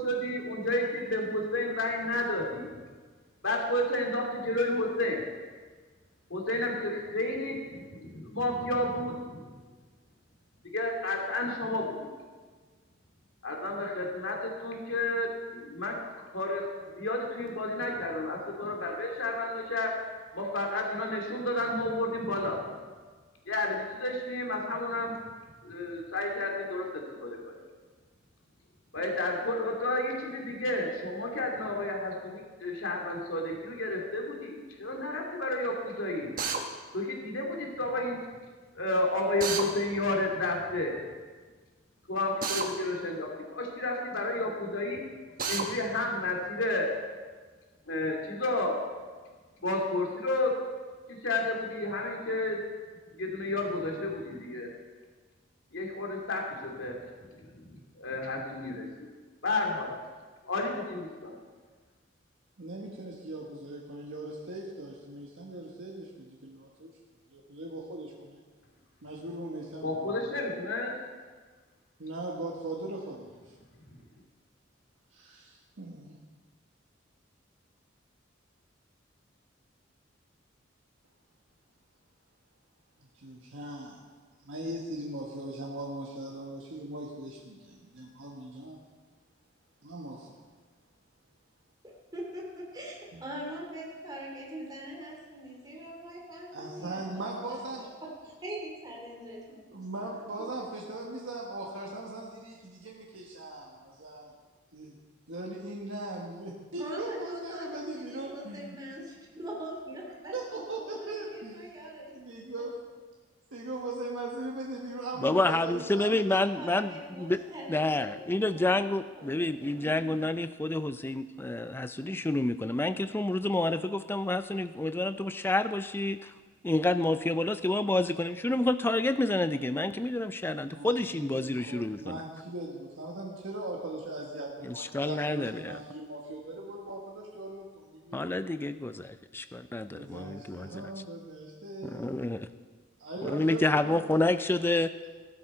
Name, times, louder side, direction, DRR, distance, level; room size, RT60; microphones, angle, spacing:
voice 1, 0.0-2.7 3.4-5.2 6.3-9.5 10.6-12.1 13.4-19.9 20.3-22.6 23.5-25.1 25.6-27.5 28.9-36.3 36.9-38.2 38.7-41.0 42.1-45.0 45.5-46.9 47.9-48.8 49.6-50.5 51.1-52.6 53.2-54.7 55.7-56.9 57.3-58.9 59.4-59.9 60.5-61.3 69.8-70.9, left 2 dB, 85° left, 0 dB, 2.7 m, -31 dB
Drill, 36.4-36.6 39.4-39.7 42.4-42.7 45.4-45.7, right 5 dB, 45° right, 1.2 m, -30 dB
voice 2, 62.6-66.9 67.3-68.4 69.0-70.2 72.0-73.5 75.1-76.2 83.0-84.0 84.4-88.8 89.8-90.4 93.1-93.2 96.5-97.9 99.7-104.3 104.7-104.9 105.3-108.8 110.2-111.7 112.1-112.8 113.5-116.2 130.7-138.2 139.9-142.1 143.0-144.2, right 2 dB, 85° right, -2 dB, 1.4 m, -39 dB
voice 3, 91.8-99.8 106.8-112.2 116.1-120.2, right 1 dB, 20° right, -1 dB, 2.8 m, -43 dB
voice 4, 115.2-117.4 117.7-126.3 126.6-132.2 134.6-135.8 138.1-140.9 141.8-142.5 143.2-144.9, left 2 dB, 10° left, 10 dB, 0.4 m, -29 dB
15.5 x 12.0 x 4.4 m, 1.4 s
head